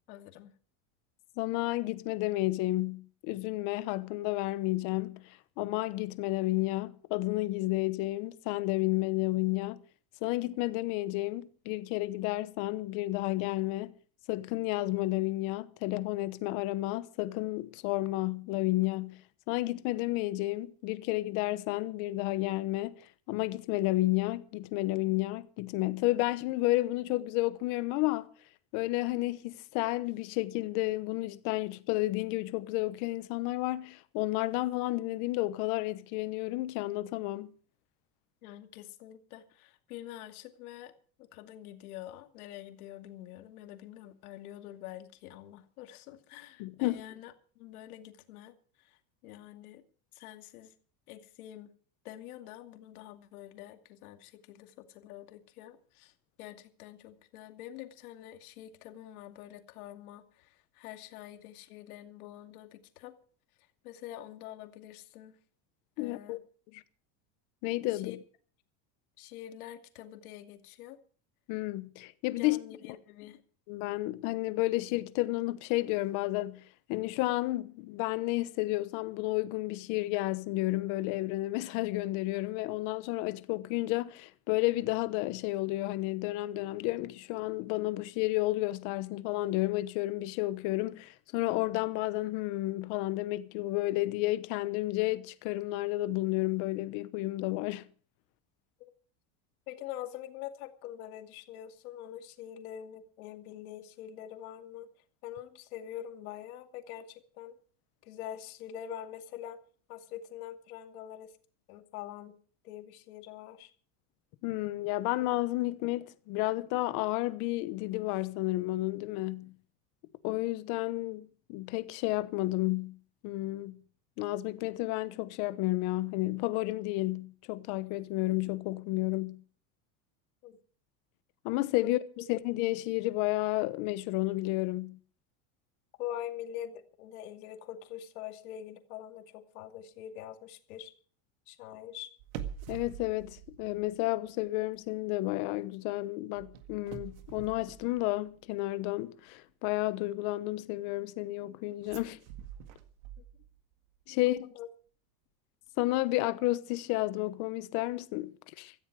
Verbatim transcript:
Hazırım. Sana gitme demeyeceğim. Üzülme, hakkını da vermeyeceğim. Ama gitme Lavinia. Adını gizleyeceğim. Sen de bilme Lavinia. Sana gitme demeyeceğim. Bir kere gidersen bir daha gelme. Sakın yazma Lavinia. Telefon etme, arama. Sakın sorma Lavinia. Sana gitme demeyeceğim. Bir kere gidersen bir daha gelme. Ama gitme Lavinia. Gitme Lavinia. Gitme. Tabii ben şimdi böyle bunu çok güzel okumuyorum ama böyle hani hissel bir şekilde bunu cidden YouTube'da dediğin gibi çok güzel okuyan insanlar var. Onlardan falan dinlediğimde o kadar etkileniyorum ki anlatamam. Yani kesinlikle birine aşık ve kadın gidiyor. Nereye gidiyor bilmiyorum ya da bilmiyorum ölüyordur belki Allah korusun. E yani böyle gitme. Yani sensiz eksiğim demiyor da bunu daha böyle güzel bir şekilde satırlara döküyor. Gerçekten çok güzel. Benim de bir tane şiir kitabım var böyle karma. Her şairin şiirlerinin bulunduğu bir kitap. Mesela onu da alabilirsin. Ya, Ee, Neydi adı? şiir, Şiirler kitabı diye geçiyor. Hmm. Ya bir de Can Yayınevi. ben hani böyle şiir kitabını alıp şey diyorum bazen, hani şu an ben ne hissediyorsam buna uygun bir şiir gelsin diyorum, böyle evrene mesaj gönderiyorum ve ondan sonra açıp okuyunca böyle bir daha da şey oluyor, hani dönem dönem diyorum ki şu an bana bu şiir yol göstersin falan diyorum, açıyorum bir şey okuyorum, sonra oradan bazen hmm falan, demek ki bu böyle diye kendimce çıkarımlarda da bulunuyorum, böyle bir huyum da var. Peki Nazım Hikmet hakkında ne düşünüyorsun? Onun şiirlerini, yani bildiğin şiirleri var mı? Ben onu seviyorum bayağı ve gerçekten güzel şiirleri var. Mesela Hasretinden Prangalar Eskittim falan diye bir şiiri var. Hmm, ya ben Nazım Hikmet birazcık daha ağır bir dili var sanırım onun, değil mi? O yüzden pek şey yapmadım. Hmm. Nazım Hikmet'i ben çok şey yapmıyorum ya. Hani favorim değil. Çok takip etmiyorum, çok okumuyorum. Ama Onun seviyorum seni diye şiiri bayağı meşhur, onu biliyorum. Kuvayi Milliye ile ilgili, Kurtuluş Savaşı ile ilgili falan da çok fazla şiir yazmış bir şair. Evet, evet. Ee, mesela bu seviyorum seni de bayağı güzel. Bak, hmm, onu açtım da kenardan. Bayağı duygulandım, seviyorum seni okuyunca. Şey, sana bir akrostiş yazdım, okumamı ister misin?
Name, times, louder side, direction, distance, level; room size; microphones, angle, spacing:
voice 1, 0.1-0.5 38.4-40.9 41.2-48.5 48.9-49.0 49.2-49.8 50.1-50.7 51.1-51.7 52.0-56.1 56.4-63.1 63.8-65.3 66.0-66.4 67.9-68.2 69.2-71.0 72.4-73.4 99.7-104.9 105.2-107.6 108.1-109.6 109.9-111.3 111.7-112.4 112.6-113.7 130.4-130.6 131.8-132.0 136.0-140.9 141.5-142.1 153.2-153.3 154.3-154.7, left 11 dB, 75° left, 2.5 m, -45 dB
voice 2, 1.4-9.8 10.2-13.9 14.3-19.2 19.5-22.9 23.3-28.3 28.7-37.5 46.6-47.0 66.0-66.4 66.7-66.8 67.6-68.2 71.5-72.6 73.7-76.6 76.9-97.8 114.4-119.5 120.2-123.0 123.2-123.8 124.2-129.4 131.4-132.0 132.3-135.0 142.7-152.2 154.1-154.5 155.8-158.7, left 19 dB, 45° left, 1.1 m, -31 dB
sound 1, 142.2-144.5 144.8-145.1 146.4-148.6 151.8-153.7 154.0-154.1, right 9 dB, 70° right, 2.0 m, -45 dB
16.5 x 14.0 x 4.8 m
cardioid pair, 175°, 44 cm